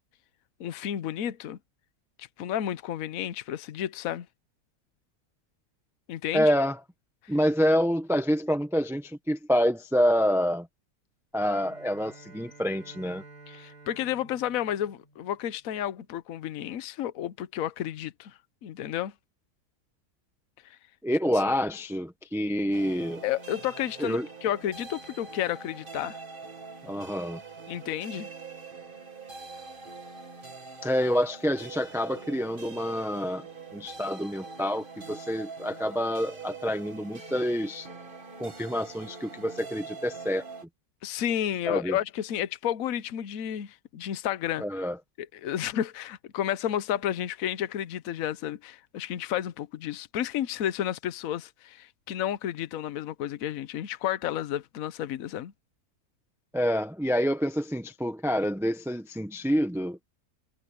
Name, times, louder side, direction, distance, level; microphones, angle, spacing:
voice 1, 0.6-1.6 2.2-4.3 6.1-6.5 13.5-19.1 23.2-26.2 27.7-28.3 41.0-44.6 45.3-55.5, left 11 dB, 65° left, 1.2 m, -31 dB
voice 2, 6.3-6.8 7.3-10.7 11.3-13.2 21.0-23.2 24.0-24.3 26.8-27.4 30.8-33.5 33.7-37.9 38.4-40.4 41.7-42.0 44.6-45.0 56.5-60.0, equal, ahead, 1.1 m, -27 dB
Bowed string instrument, 11.4-15.9, right 3 dB, 80° right, 5.4 m, -51 dB
sound 1, 22.7-40.6, right 4 dB, 35° right, 2.2 m, -44 dB
omnidirectional pair, 1.7 m